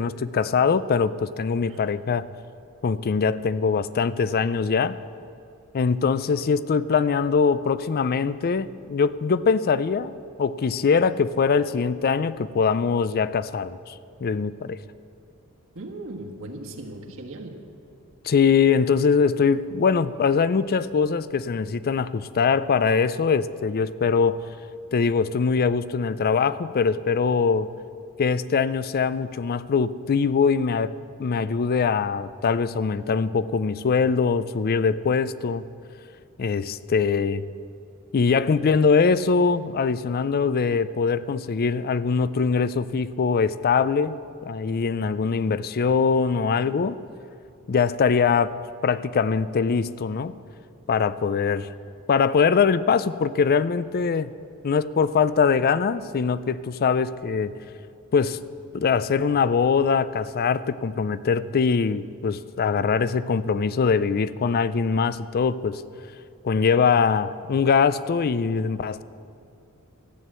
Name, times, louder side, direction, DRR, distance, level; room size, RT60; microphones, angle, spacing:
voice 1, 0.0-2.2 2.8-5.0 5.7-10.1 10.4-13.9 14.2-14.8 18.2-24.4 24.9-27.7 28.2-30.9 31.2-35.6 36.4-37.4 38.1-47.0 47.7-48.5 48.8-50.3 50.9-51.7 52.1-54.3 54.6-57.5 58.1-58.4 58.7-65.8 66.4-69.0, left 5 dB, 45° left, 16 dB, 0.4 m, -22 dB
voice 2, 15.7-17.6, right 2 dB, 65° right, 0 dB, 1.6 m, -38 dB
14.0 x 9.5 x 7.5 m, 2.6 s
head